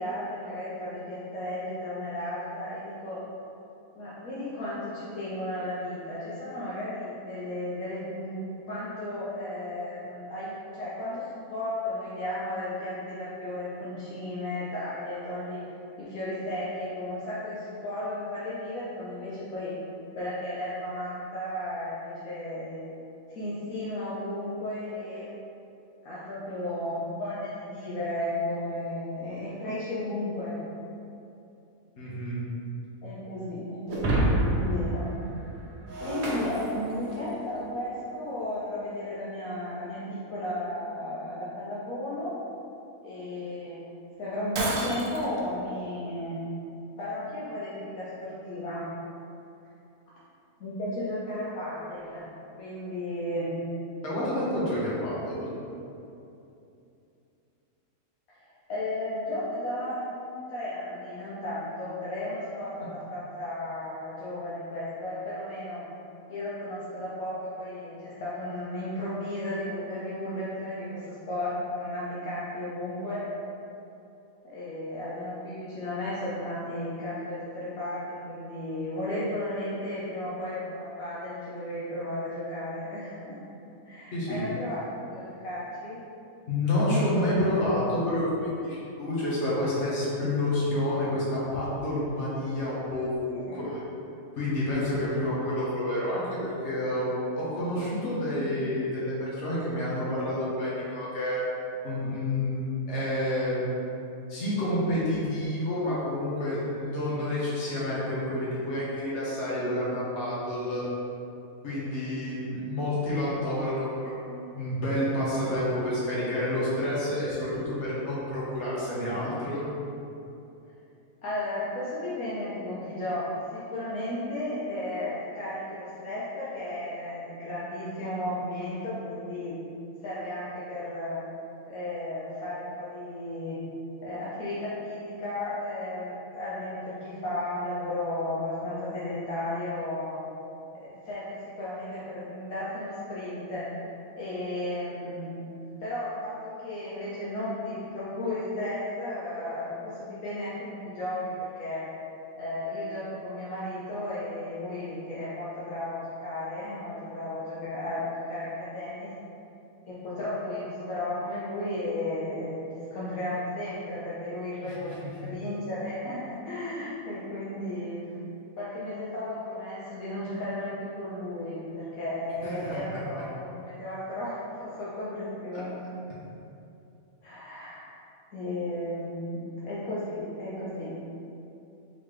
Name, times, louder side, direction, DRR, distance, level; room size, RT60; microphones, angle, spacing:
voice 1, 0.0-3.2 4.0-15.6 16.0-19.7 20.1-22.8 23.3-25.3 26.0-30.6 33.0-34.2 34.5-35.1 36.0-42.3 43.0-43.8 44.2-46.4 47.0-48.8 50.6-52.2 52.6-53.5 58.3-60.2 60.5-65.8 66.3-73.2 74.4-83.4 83.8-84.8 85.1-86.0 93.5-93.6 121.2-123.3 123.5-129.6 130.0-131.2 131.7-133.6 134.0-140.2 140.8-143.7 144.2-145.4 145.8-151.9 152.4-159.1 159.8-162.6 162.9-168.0 168.6-175.9 177.2-177.9 178.3-180.9, left 1 dB, 70° left, -9 dB, 1.2 m, -34 dB
voice 2, 32.0-32.4 54.0-55.5 84.1-84.4 86.5-93.8 94.3-101.5 101.8-103.6 104.3-110.9 111.6-114.2 114.5-119.6 165.0-165.1 172.4-173.0, left 1 dB, 50° left, -8 dB, 1.5 m, -29 dB
Shatter, 33.9-37.4, right 1 dB, 80° right, 1.4 m, -29 dB
Shatter 2, 44.5-45.4, right 3 dB, 60° right, 0.9 m, -30 dB
4.1 x 4.0 x 3.2 m, 2.7 s
omnidirectional pair, 1.5 m